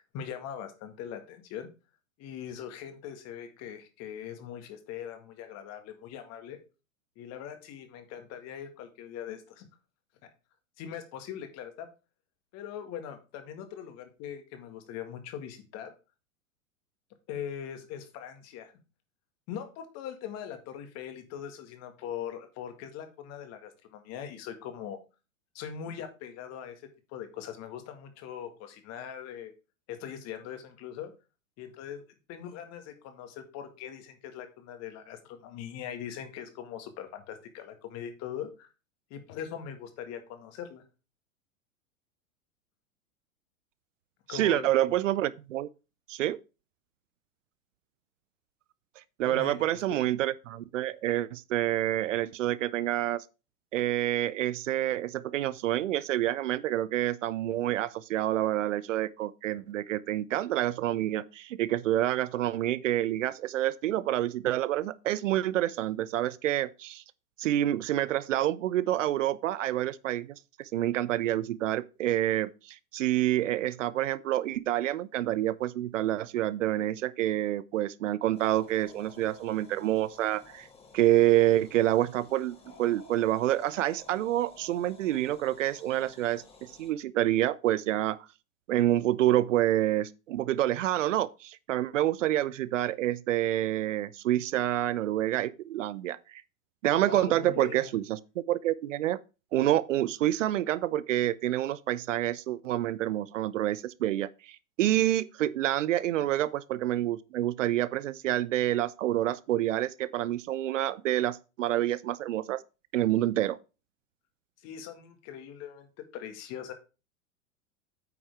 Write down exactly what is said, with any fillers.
Me llama bastante la atención y su gente se ve que que es muy fiestera, muy agradable, muy amable, y la verdad sí, me encantaría ir cualquier día de estos. Sí me es posible, claro está. Pero bueno, también otro lugar que que me gustaría mucho visitar es es Francia. No por todo el tema de la Torre Eiffel y todo eso, sino por porque es la cuna de la gastronomía y soy como soy muy apegado a ese tipo de cosas. Me gusta mucho cocinar, eh, estoy estudiando eso incluso, y entonces tengo ganas de conocer por qué dicen que es la cuna de la gastronomía y dicen que es como superfantástica la comida y todo, y por eso me gustaría conocerla. Sí, la ¿Cómo la verdad, pues me parece muy sí, la verdad me me parece muy interesante este, el hecho de que tengas eh, ese, ese pequeño sueño y ese viaje en mente. Creo que está muy asociado, la verdad, al hecho de, co- que, de que te encanta la gastronomía y que estudias la gastronomía y que eligas ese destino para visitar la pareja. Es muy interesante. Sabes que si, si me traslado un poquito a Europa, hay varios países que sí me encantaría visitar. Eh, si eh, está, por ejemplo, Italia, me encantaría pues visitar la ciudad de Venecia, que pues me han contado que es una ciudad sumamente hermosa, que, que el agua está por, por, por debajo de... O sea, es algo sumamente divino. Creo que es una de las ciudades que sí visitaría, pues ya en un futuro pues un poquito lejano, ¿no? También me gustaría visitar este, Suiza, Noruega y Finlandia. Déjame contarte por qué Suiza. Suiza porque tiene uno, un- Suiza me encanta porque tiene unos paisajes sumamente hermosos, la naturaleza es bella. Y Finlandia y Noruega, pues porque me, gus- me gustaría presenciar de las auroras boreales, que para mí son una de las maravillas más hermosas en el mundo entero. Sí, son increíblemente preciosas.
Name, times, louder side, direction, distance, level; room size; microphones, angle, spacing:
voice 1, 0.1-1.7 2.2-6.6 7.2-9.7 10.8-11.9 12.5-15.9 17.3-18.7 19.5-25.0 25.5-29.5 29.9-31.1 31.6-32.0 32.3-38.7 39.1-40.8 44.3-45.0 49.2-50.1 97.1-97.9 106.2-106.3 114.6-116.7, left 9 dB, 40° left, 1.9 m, -41 dB
voice 2, 44.3-45.7 46.1-46.4 49.2-53.2 53.7-67.0 67.4-80.7 80.9-86.4 86.8-88.2 88.7-96.4 96.8-98.2 98.5-99.2 99.5-112.6 112.9-113.6, right 13 dB, 65° right, 0.6 m, -28 dB
sound 1, 78.3-86.9, left 4 dB, 15° left, 2.2 m, -54 dB
8.8 x 6.0 x 3.5 m
hypercardioid pair, 100°, 41 cm